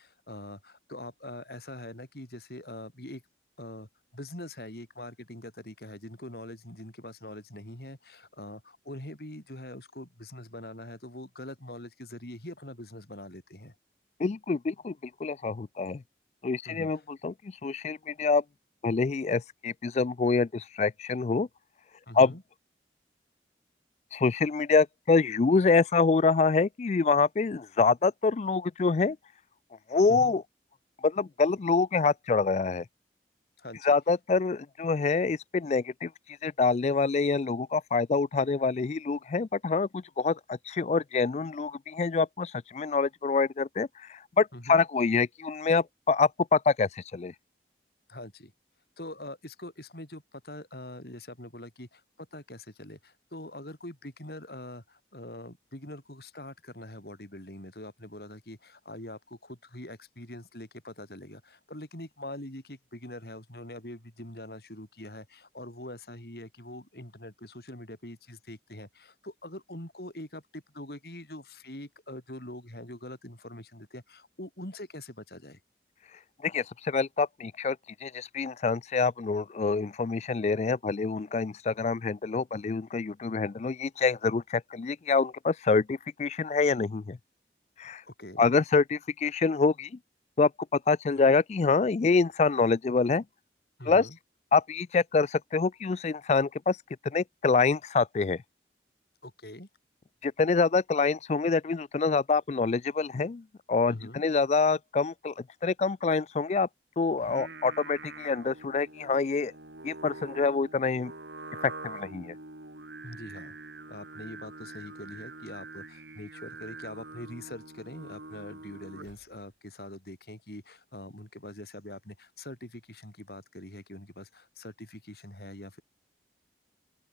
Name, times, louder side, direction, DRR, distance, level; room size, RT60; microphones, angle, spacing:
voice 1, 0.0-3.2 3.6-13.7 16.6-16.9 22.1-22.4 30.1-30.3 33.6-33.9 44.5-44.8 48.1-48.5 49.0-75.6 88.1-88.5 91.2-91.3 93.8-94.2 99.2-99.7 103.9-104.2 113.0-113.6 113.9-125.8, left 1 dB, 65° left, 5.0 m, -44 dB
voice 2, 14.2-16.0 16.4-17.3 17.6-18.4 18.8-21.5 22.1-22.3 24.1-29.2 29.9-30.4 31.0-32.8 33.8-36.1 36.4-47.3 76.4-87.2 87.8-88.0 88.4-89.9 90.4-93.2 93.9-94.1 94.5-96.8 97.0-98.4 100.2-105.3 105.6-106.7 107.0-109.5 109.8-111.1 111.6-112.3, left 4 dB, 40° left, 0.3 m, -26 dB
Singing, 107.2-119.4, right 3 dB, 85° right, 5.0 m, -45 dB
open air
head